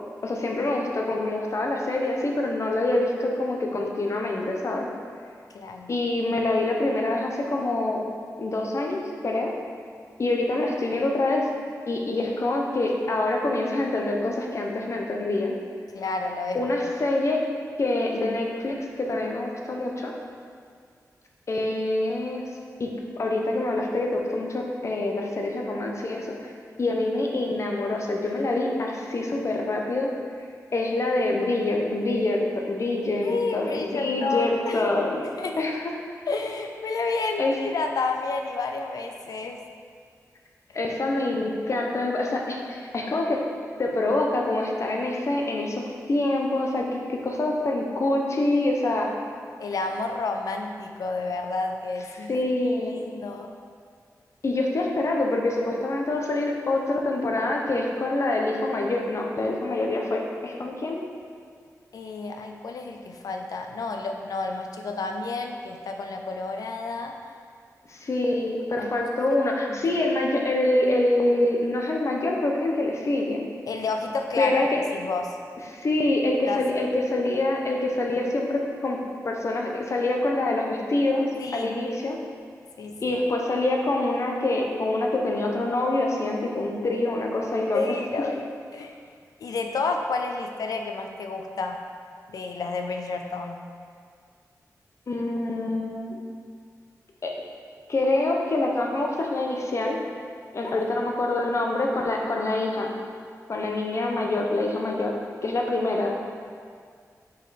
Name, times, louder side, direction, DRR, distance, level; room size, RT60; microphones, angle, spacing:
voice 1, 0.2-4.9 5.9-8.0 8.4-9.5 10.2-11.5 11.9-15.6 16.5-17.5 17.8-20.1 21.5-22.4 22.8-22.9 23.2-26.5 26.8-30.1 30.7-35.3 35.6-35.9 37.4-37.5 40.7-43.4 43.8-45.8 46.1-49.1 52.3-53.0 54.4-61.0 67.9-73.4 74.4-74.8 75.7-79.0 79.2-81.2 81.5-82.2 83.0-88.0 95.1-96.2 97.2-97.3 97.9-100.0 100.5-102.9 103.5-105.2 105.4-106.1, left 2 dB, 50° left, 0 dB, 0.9 m, -25 dB
voice 2, 5.5-5.9 15.9-16.6 33.2-34.9 35.4-35.7 36.3-39.6 40.7-40.8 49.6-52.3 52.6-53.5 61.9-67.1 68.8-69.1 69.7-69.8 73.7-74.6 74.9-75.4 76.5-76.6 81.4-81.7 82.8-83.2 87.7-88.5 88.7-89.1 89.4-91.8 92.3-93.6 100.6-100.8, left 3 dB, 80° left, 4 dB, 0.5 m, -30 dB
5.3 x 5.3 x 4.2 m, 2.1 s
wide cardioid pair, 85°, 6 cm